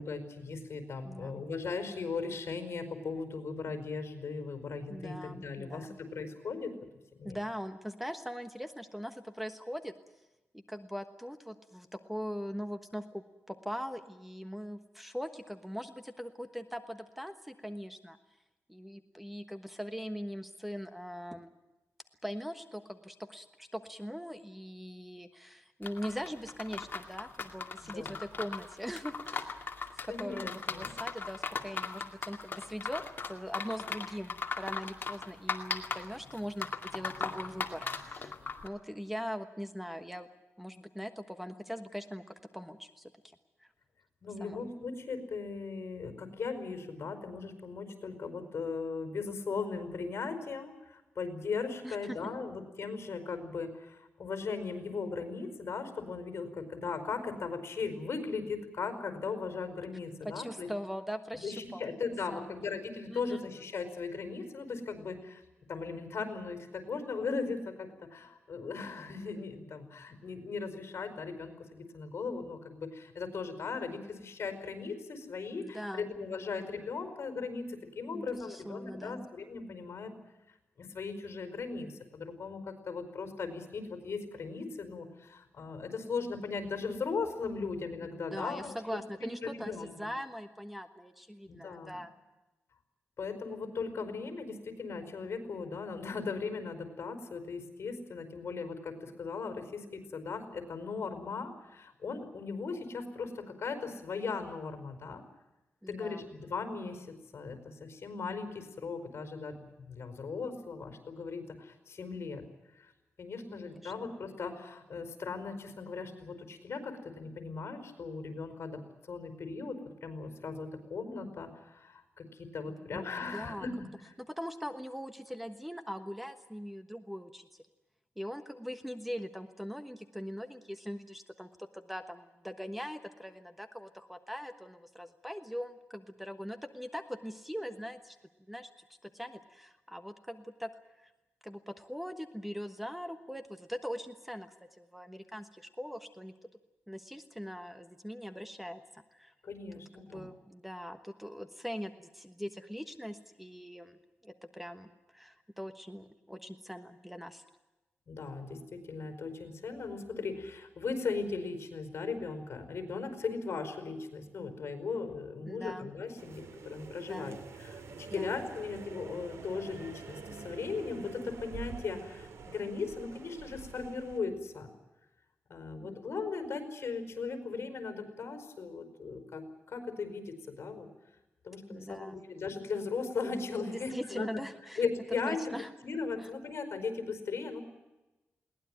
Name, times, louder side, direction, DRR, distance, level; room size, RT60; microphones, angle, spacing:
voice 1, 0.0-6.7 7.2-7.4 27.8-28.1 30.0-30.9 44.2-60.7 61.4-65.4 65.7-80.1 80.8-88.7 89.4-89.9 91.5-91.9 93.2-105.2 105.9-112.4 112.7-112.9 113.2-118.8 119.1-123.7 149.4-150.3 158.1-174.7 175.5-180.9 181.4-184.3 184.8-185.5 185.8-187.6, left 4 dB, 60° left, 8 dB, 5.0 m, -38 dB
voice 2, 4.9-6.0 7.2-9.9 10.5-18.2 18.7-21.5 22.2-29.6 30.0-38.3 38.6-40.3 40.6-42.2 42.5-43.1 43.6-43.7 44.4-44.6 51.8-52.2 60.2-61.8 62.3-62.5 63.1-63.4 75.6-76.1 78.1-79.3 88.1-92.1 105.8-106.3 113.5-114.1 122.7-123.7 124.2-127.5 128.2-138.2 138.5-138.7 139.0-140.7 141.0-141.1 141.4-144.5 144.8-146.3 146.9-149.3 150.0-154.0 154.2-157.4 165.5-165.9 167.1-167.4 168.2-168.3 175.8-176.0 181.7-182.2 183.7-184.8 185.2-185.7 186.2-186.3, equal, 5° right, 8 dB, 1.2 m, -41 dB
sound 1, 25.8-38.7, left 4 dB, 45° left, 2.3 m, -38 dB
sound 2, 166.2-174.2, right 5 dB, 85° right, 2.3 m, -47 dB
22.0 x 18.5 x 9.2 m, 1.0 s
wide cardioid pair, 120°, 5 cm